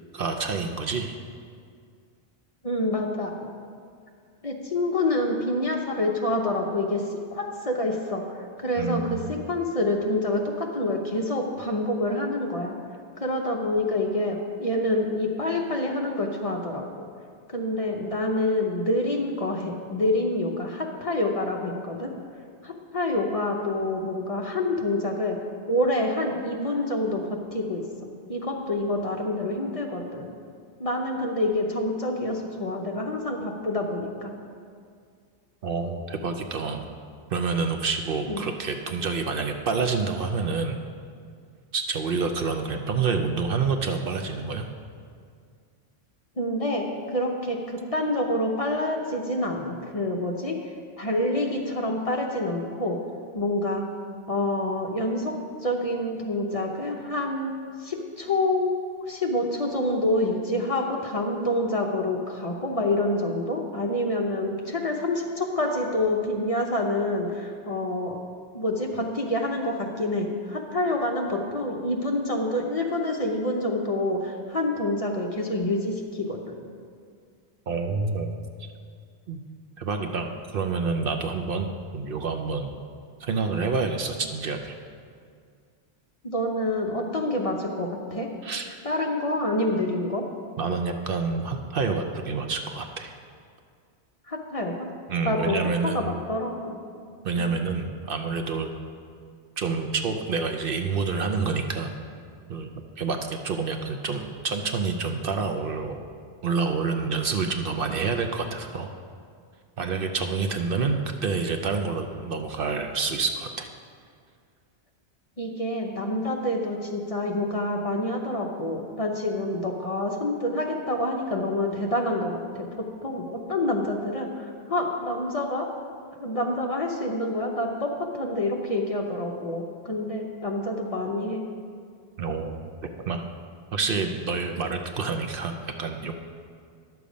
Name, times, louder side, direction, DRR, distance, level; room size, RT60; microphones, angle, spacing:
voice 1, 0.1-1.1 8.8-9.3 35.6-36.8 37.3-40.8 41.7-44.7 77.7-78.3 78.6-78.7 79.3-79.4 79.8-82.7 83.2-84.8 88.4-88.8 90.6-93.1 95.1-96.1 97.2-98.7 99.6-101.9 102.5-102.7 103.0-106.0 106.4-108.9 109.8-113.7 132.2-132.6 133.0-133.2 133.7-136.1, right 4 dB, 60° right, 5 dB, 0.8 m, -28 dB
voice 2, 2.6-3.3 4.4-7.0 7.3-12.7 13.2-17.1 17.5-22.1 22.6-25.4 25.7-27.2 27.5-30.3 30.8-34.3 38.3-38.4 46.4-53.0 53.3-53.9 54.3-55.3 55.6-58.7 59.1-68.2 68.5-76.6 86.2-88.3 88.8-90.2 94.3-94.9 95.2-96.8 97.3-97.4 110.7-110.8 115.4-122.6 123.0-125.7 126.2-131.4, left 1 dB, 35° left, 1 dB, 0.8 m, -27 dB
11.0 x 6.9 x 5.1 m, 2.2 s
omnidirectional pair, 1.1 m